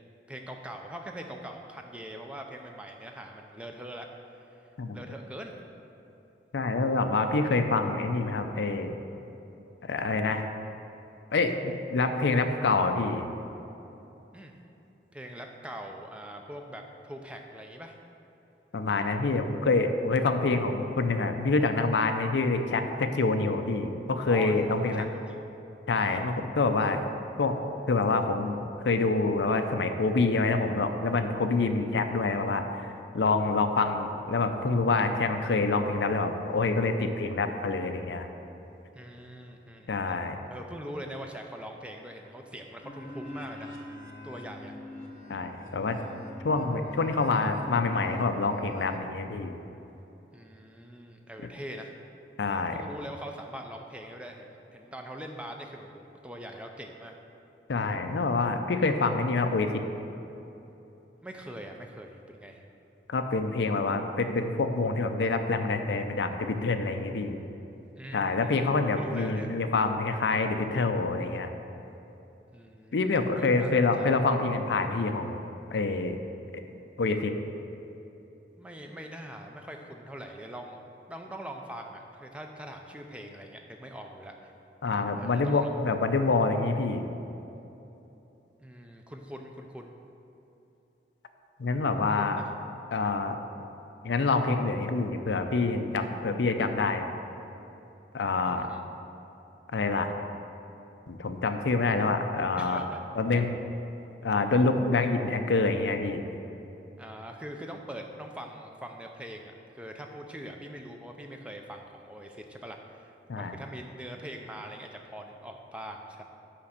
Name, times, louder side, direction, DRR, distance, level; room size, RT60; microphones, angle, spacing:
voice 1, 0.3-5.5 14.3-14.5 15.1-18.0 24.3-25.5 26.0-26.3 38.9-43.7 44.2-44.7 50.3-51.9 52.7-57.2 61.2-62.6 68.0-69.5 72.5-73.7 74.0-74.2 78.6-80.8 81.1-84.5 85.2-85.7 88.6-90.0 92.0-92.5 98.4-98.8 102.6-103.0 107.0-116.2, equal, 5° right, 2 dB, 0.4 m, -43 dB
voice 2, 6.5-9.0 9.8-10.5 11.3-13.3 18.7-25.0 25.9-27.0 27.4-27.6 27.9-38.3 39.9-40.4 45.3-46.0 46.4-49.6 52.4-52.8 57.7-59.8 63.1-67.4 68.1-71.5 72.9-75.4 75.7-76.2 77.0-77.3 84.8-87.0 91.6-92.4 92.9-93.4 94.0-97.1 98.1-98.7 99.7-100.1 101.1-102.8 103.2-103.5 104.2-106.2 113.3-113.6, left 3 dB, 85° left, 7 dB, 0.5 m, -26 dB
sound 1, 42.8-49.0, left 1 dB, 45° left, 0.8 m, -43 dB
5.8 x 5.2 x 6.6 m, 3.0 s
head